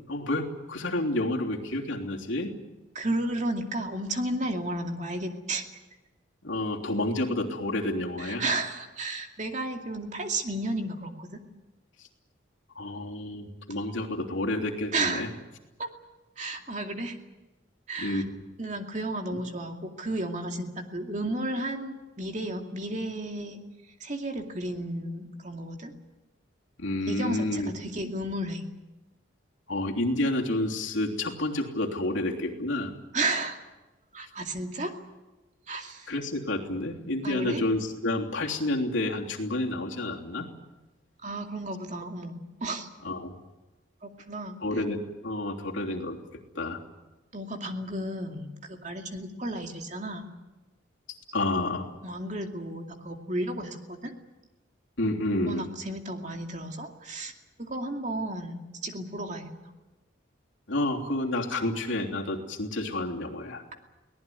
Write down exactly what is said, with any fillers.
어 뭐야? 그 사람 영화를 왜 기억이 안 나지? 그러니까 엄청 옛날 영화라는 거 알겠지? 어, 도망자보다 더 오래된 영화야? 내가 알기로는 팔십이 년인가 그렇거든? 어, 도망자보다 더 오래됐겠네. 아, 그래? 음, 근데 난 그 영화 너무 좋아하고 그 영화가 진짜 그 음울한 미래, 여- 미래 세계를 그린 그런 거거든? 배경 자체가 음, 되게 음울해. 어, 인디아나 존스 첫 번째보다 더 오래됐겠구나. 아, 진짜? 그랬을 것 같은데? 아, 인디아나 그래? 존스가 팔십 년대 한 중반에 나오지 않았나? 아, 그런가 보다. 어. 어, 그렇구나. 더 오래된, 어, 더 오래된 것 같겠다. 너가 방금 그 말해준 이퀄라이저 있잖아. 아, 어, 안 그래도 나 그거 보려고 했었거든? 음, 워낙 음. 재밌다고 많이 들어서. 그거 한번 지금 보러 가야겠다. 어, 그거 나 강추해. 나 너 진짜 좋아하는 영화야.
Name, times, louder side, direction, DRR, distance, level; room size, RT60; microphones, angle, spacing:
voice 1, 0.1-2.5 6.4-8.4 12.0-12.1 12.7-15.3 18.0-18.3 19.3-19.4 26.8-27.7 29.7-32.9 36.1-40.5 43.0-43.3 44.6-45.0 45.2-46.2 46.5-46.8 51.3-51.9 55.0-55.6 60.7-63.6, left 1 dB, 80° left, 0 dB, 3.3 m, -29 dB
voice 2, 2.9-5.6 8.2-11.4 14.9-15.3 15.8-15.9 16.4-17.2 17.9-18.2 18.6-23.6 24.0-25.9 27.1-28.6 33.1-33.6 34.1-34.9 35.7-36.1 37.2-37.6 41.2-42.9 44.0-44.6 47.3-50.2 52.0-54.1 55.5-57.3 57.6-59.5, right 1 dB, 40° right, 4 dB, 2.4 m, -33 dB
23.5 x 18.0 x 9.6 m, 1.1 s
head